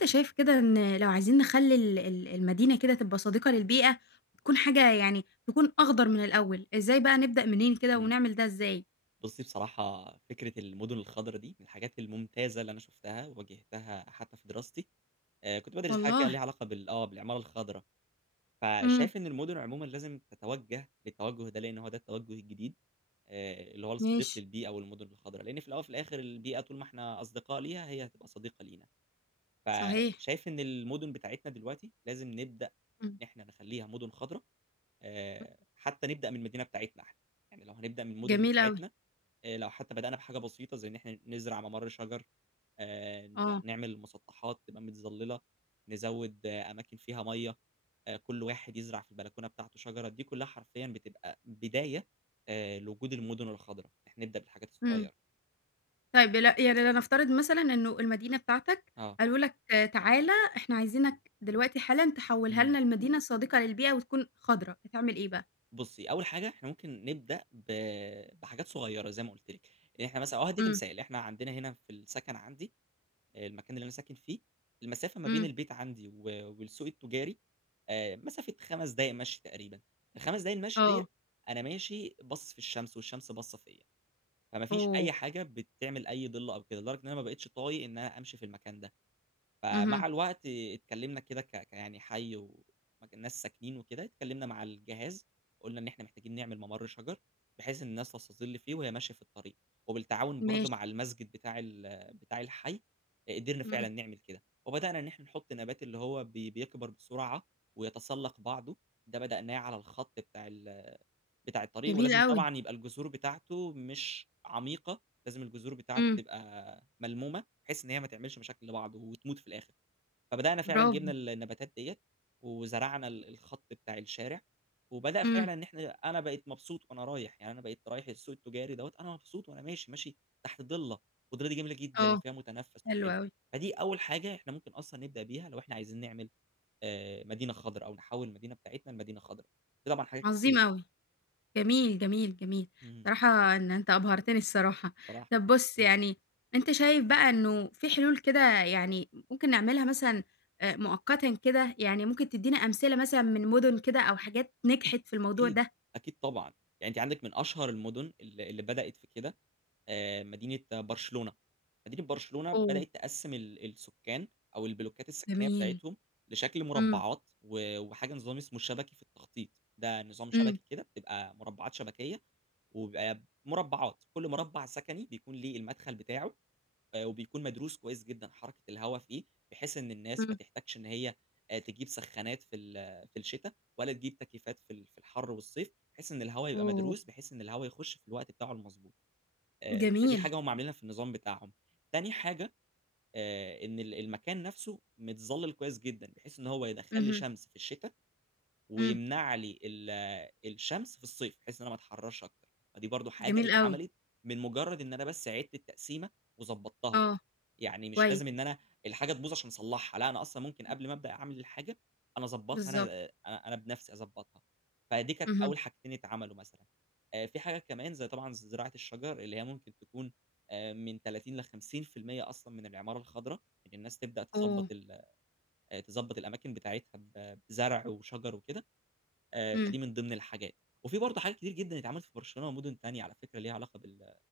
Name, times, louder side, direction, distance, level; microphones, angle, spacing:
voice 1, 0.0-4.0 4.5-8.8 15.9-16.3 18.8-19.1 24.0-24.3 29.8-30.1 33.0-33.2 38.2-38.8 43.4-43.6 54.8-55.1 56.1-58.8 59.2-61.2 61.4-65.4 70.6-70.8 75.3-75.5 80.8-81.0 84.7-85.1 89.7-90.0 100.4-100.7 111.9-112.4 116.0-116.2 120.8-121.1 125.2-125.5 132.0-132.2 132.9-133.3 140.2-140.8 141.6-142.7 143.0-146.1 146.5-150.2 150.6-155.7 162.5-162.8 165.3-165.8 166.8-167.0 170.3-170.6 180.2-180.4 186.5-186.9 189.7-190.3 196.9-197.2 198.8-199.0 203.3-203.8 206.9-207.2 208.0-208.2 212.5-212.9 215.3-215.5 224.3-224.7 229.5-229.7, left 4 dB, 50° left, 1.7 m, -27 dB
voice 2, 9.2-14.8 15.4-17.8 18.6-22.7 23.3-28.8 29.7-32.7 33.2-34.4 35.0-37.1 37.5-38.9 39.4-42.2 42.8-45.4 45.9-47.5 48.1-52.0 52.5-53.8 54.2-55.1 59.0-59.2 62.5-62.7 65.7-72.7 73.3-74.4 74.8-77.4 77.9-79.8 80.1-81.1 81.5-83.8 84.5-88.9 89.6-92.5 93.1-95.2 95.6-97.2 97.6-99.2 99.9-102.8 103.3-104.4 104.7-107.4 107.8-108.7 109.1-110.1 110.3-111.0 111.5-115.0 115.3-119.7 120.3-122.0 122.4-123.6 123.9-124.4 124.9-130.1 130.4-131.0 131.3-132.6 133.0-133.1 133.5-136.3 136.8-139.4 139.9-140.6 142.8-143.1 145.1-145.3 155.4-155.6 156.2-156.5 156.8-159.3 159.9-161.3 161.9-164.3 164.5-166.0 166.3-167.2 167.4-168.9 169.2-169.5 169.8-172.2 172.7-176.3 176.9-179.2 179.5-180.2 180.7-181.1 181.5-183.5 183.8-184.2 184.5-185.7 186.0-188.9 189.6-191.5 191.9-192.5 193.1-197.9 198.7-202.3 202.7-203.9 204.2-206.1 206.4-207.0 207.6-208.6 208.8-211.8 212.2-214.1 214.9-216.5 217.1-219.6 219.9-220.1 220.5-223.4 223.7-225.1 225.7-228.6 229.3-230.5 230.8-234.1, right 3 dB, 30° right, 3.5 m, -40 dB
head